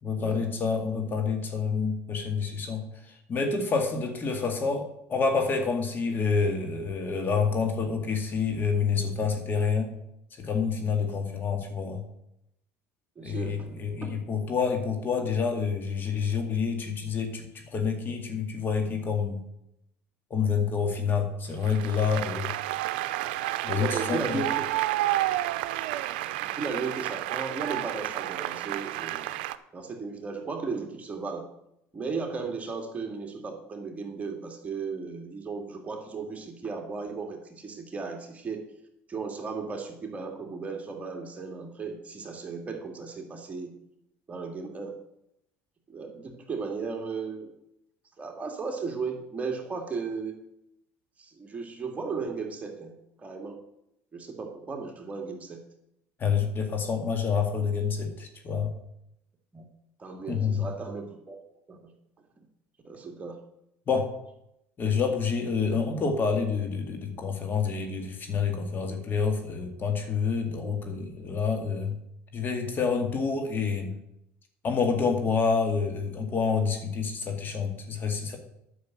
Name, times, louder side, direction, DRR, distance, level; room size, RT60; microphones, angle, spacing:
voice 1, 0.0-9.9 10.3-12.0 13.2-19.4 20.3-22.6 23.6-24.5 56.2-58.7 60.3-60.7 63.9-64.1 64.8-72.0 72.3-73.9 74.6-78.4, left 5 dB, 40° left, 4 dB, 2.2 m, -28 dB
voice 2, 13.2-13.7 14.0-14.2 23.7-24.7 26.4-29.4 29.7-31.5 31.9-38.7 39.1-43.7 44.3-45.0 45.9-47.5 48.2-50.4 51.2-52.9 53.2-53.6 54.1-55.6 59.5-59.6 60.0-61.4 61.7-61.9 62.4-62.5 62.8-63.4 70.6-70.8, right 4 dB, 25° right, 2 dB, 2.3 m, -35 dB
Applause, 21.6-29.6, right 15 dB, 85° right, 0.5 m, -30 dB
9.3 x 6.6 x 7.6 m, 0.81 s
supercardioid pair, 90°, 5 cm